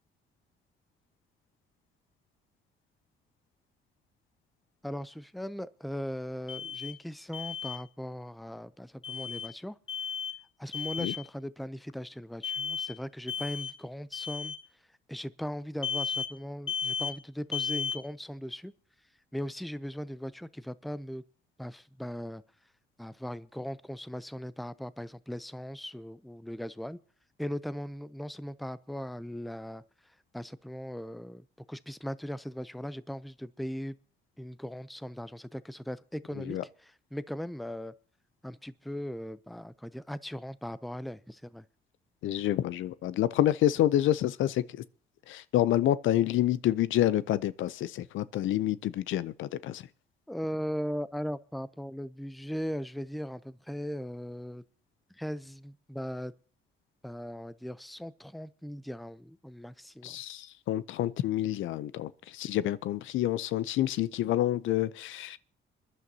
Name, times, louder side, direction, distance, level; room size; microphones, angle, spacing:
voice 1, 4.8-9.8 10.6-14.5 15.1-18.7 19.3-21.2 21.6-22.4 23.0-27.0 27.4-29.8 30.3-34.0 34.4-37.9 38.4-41.6 50.3-54.6 55.1-56.3 57.0-60.2, equal, ahead, 0.5 m, -38 dB
Alarm, 6.5-6.9 7.3-7.8 9.0-9.5 9.9-10.4 10.7-11.2 12.4-12.9 13.3-13.7 14.1-14.6 15.8-16.3 16.7-17.1 17.5-18.0, left 7 dB, 30° left, 1.2 m, -34 dB
voice 2, 42.2-44.8 45.3-49.8 60.0-65.4, left 13 dB, 80° left, 0.6 m, -28 dB
26.5 x 11.0 x 2.8 m
cardioid pair, 90°, 20 cm